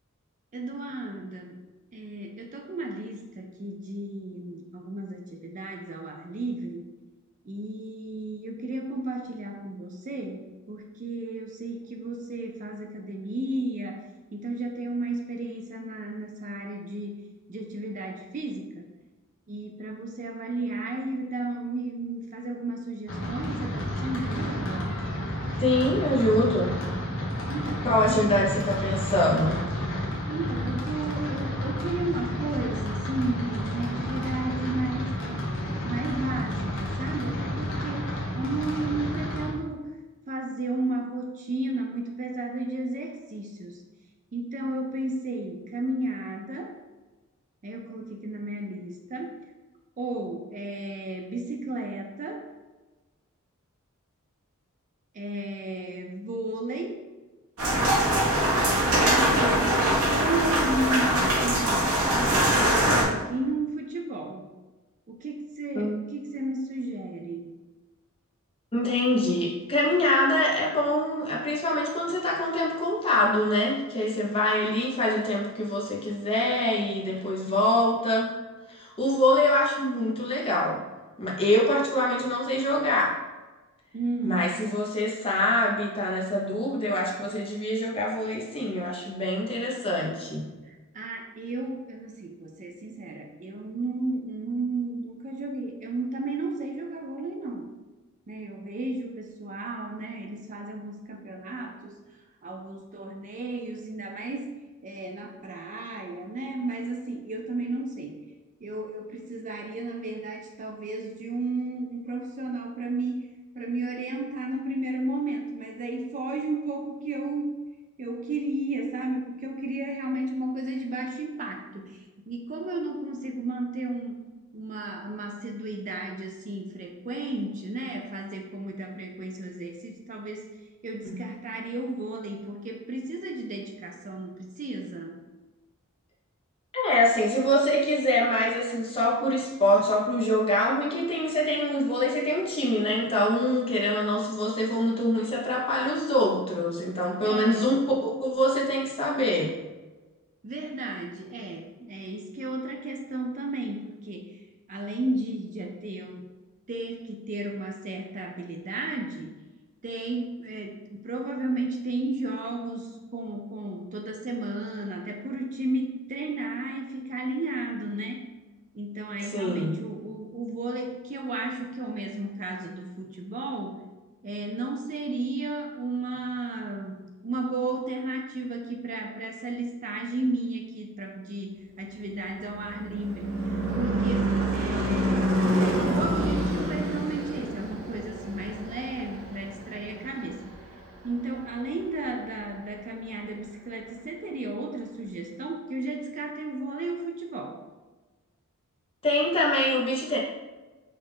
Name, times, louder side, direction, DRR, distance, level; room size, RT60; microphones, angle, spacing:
voice 1, 0.5-1.6 1.9-6.9 7.4-14.0 14.3-18.8 19.5-25.0 27.3-28.4 30.1-35.5 35.8-39.9 40.3-43.8 44.3-46.7 47.6-49.3 50.0-52.4 55.1-57.0 58.8-64.5 65.1-67.5 83.9-84.5 90.7-97.7 98.3-102.0 102.4-108.2 108.6-113.3 113.6-117.6 118.0-124.2 124.5-130.5 130.8-135.2 147.2-147.8 150.4-154.4 154.7-156.2 156.7-159.3 159.8-168.2 168.7-173.8 174.2-190.5 191.0-197.6, right 2 dB, 35° right, 3 dB, 0.4 m, -33 dB
sound 1, 23.1-39.5, equal, 60° left, 1.0 m, -31 dB
voice 2, 25.6-26.8 27.8-29.6 65.7-66.0 68.7-78.3 78.7-80.8 81.2-83.2 84.2-90.5 131.0-131.2 136.7-149.5 169.3-169.8 199.0-200.2, left 1 dB, 25° left, -3 dB, 0.9 m, -25 dB
sound 2, 57.6-63.0, right 1 dB, 85° right, 1.3 m, -22 dB
Car passing by / Truck / Engine, 182.1-190.8, right 1 dB, 65° right, 0.8 m, -28 dB
5.2 x 2.5 x 3.5 m, 1.2 s
head